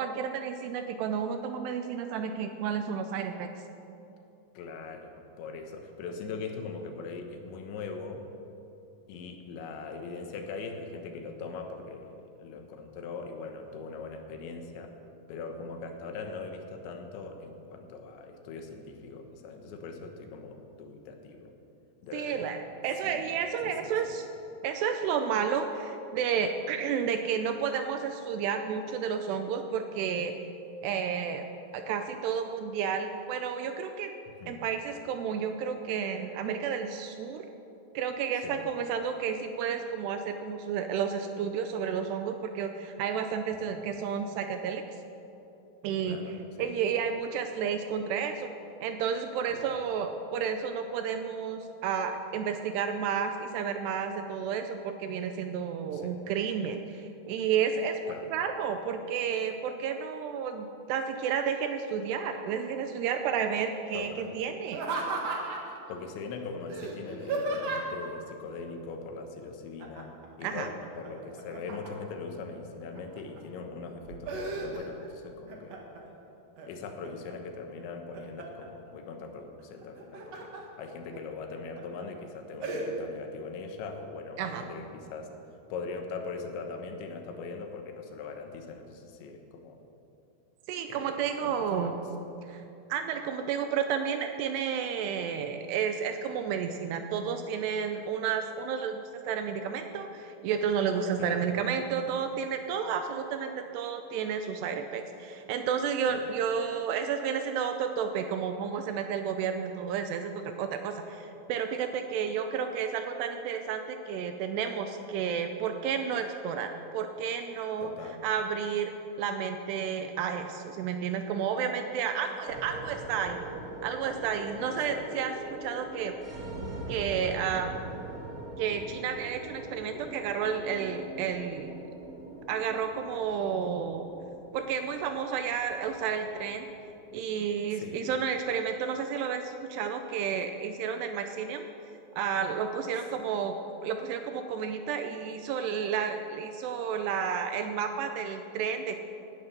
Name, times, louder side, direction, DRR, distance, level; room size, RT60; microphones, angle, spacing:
voice 1, 0.0-3.5 22.1-24.3 24.6-30.3 30.8-31.5 31.7-34.1 34.5-37.5 37.9-44.8 45.8-46.2 46.6-48.5 48.8-64.8 70.4-70.7 84.4-84.6 90.7-92.0 92.5-92.6 92.9-117.9 118.2-118.9 119.2-123.5 123.8-125.3 125.6-126.1 126.9-127.7 128.6-131.8 132.5-134.1 134.5-136.7 137.1-141.7 142.2-143.6 143.8-149.0, right 7 dB, 80° right, 7 dB, 2.5 m, -31 dB
voice 2, 4.6-8.3 9.1-15.0 15.3-21.5 22.0-22.4 23.0-23.3 23.6-24.2 34.3-34.6 38.4-38.7 43.5-43.8 46.0-46.7 49.5-49.8 55.9-56.3 58.1-58.3 63.9-64.4 65.7-70.1 70.4-75.8 76.7-85.4 85.7-89.8 90.9-92.0 101.2-101.5 106.1-106.2 117.8-118.2 124.6-125.0 137.7-138.1, left 4 dB, 80° left, 5 dB, 3.5 m, -41 dB
Laughter, 64.7-65.8 66.7-68.1 69.8-70.3 70.6-72.2 72.8-73.4 73.8-75.1 75.5-76.1 76.6-77.3 77.8-78.7 79.8-80.6 81.1-81.2 81.8-82.0 82.6-82.8, right 3 dB, 55° right, 1.8 m, -35 dB
sound 1, 122.5-140.8, right 1 dB, 35° right, 1.4 m, -43 dB
17.5 x 9.5 x 6.8 m, 2.8 s
omnidirectional pair, 5.2 m